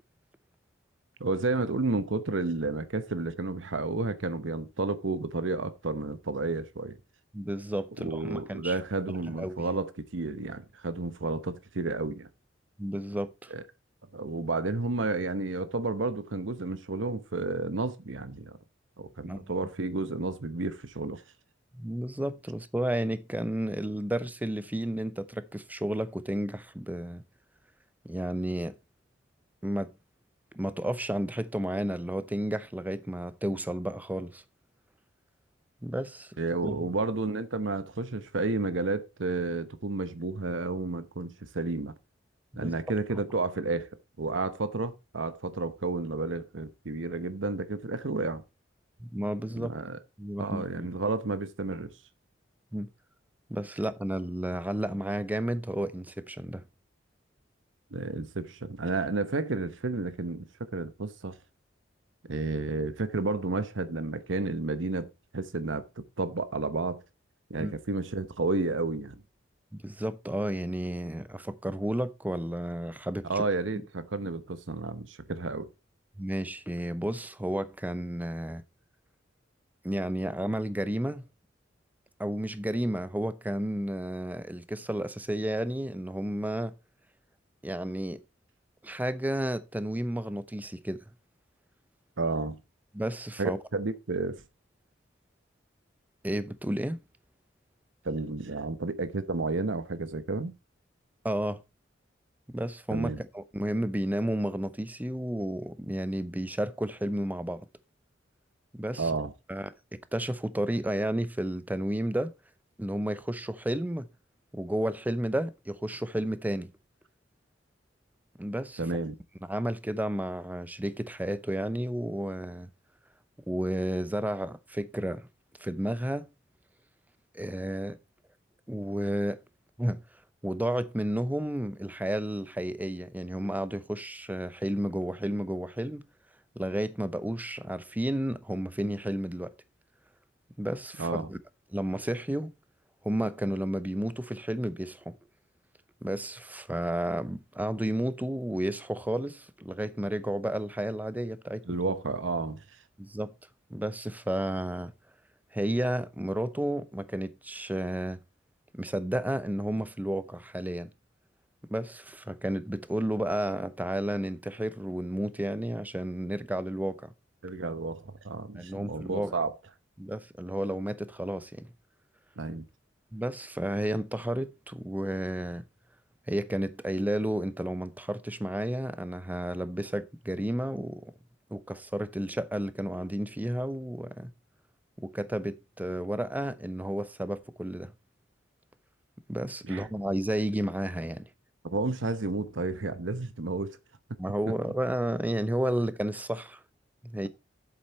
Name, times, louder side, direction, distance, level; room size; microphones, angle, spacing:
voice 1, 1.2-7.0 8.0-12.3 13.5-13.6 14.1-18.6 19.0-21.2 36.4-41.9 42.6-43.9 44.2-48.4 49.5-50.0 50.4-51.9 57.9-61.4 62.3-65.1 65.3-67.0 67.5-69.2 73.3-75.7 92.2-92.6 93.4-94.4 98.0-100.5 102.9-103.2 109.0-109.3 118.8-119.1 141.0-141.3 151.7-152.6 167.4-169.5 172.4-172.6 189.6-189.9 191.7-193.8, right 3 dB, 80° right, 1.0 m, -31 dB
voice 2, 7.3-8.7 9.4-9.7 12.8-13.5 19.3-19.5 21.7-27.2 28.0-28.8 29.6-29.9 30.5-34.4 35.8-36.4 36.6-36.8 42.6-42.8 49.0-49.7 50.2-50.9 52.7-52.9 53.5-56.6 67.6-67.7 69.7-73.4 76.2-78.6 79.8-81.3 82.2-86.7 87.6-88.2 88.8-91.0 92.9-93.6 96.2-97.0 101.2-101.6 102.5-107.7 108.7-109.1 109.5-112.3 112.8-114.1 114.5-116.7 118.4-118.8 119.5-122.7 123.5-125.3 125.6-126.3 127.3-128.0 128.7-129.4 129.8-130.0 130.4-136.1 136.6-139.5 140.6-141.4 141.7-142.5 143.0-145.2 146.0-151.8 153.0-153.3 153.7-154.9 155.5-158.2 158.7-160.9 161.7-167.1 168.6-169.4 170.0-171.7 173.1-175.6 176.3-181.1 181.5-184.3 185.0-187.9 189.3-191.3 194.2-196.6 197.0-197.3, right 1 dB, 10° right, 0.6 m, -32 dB
8.0 x 7.4 x 4.1 m
head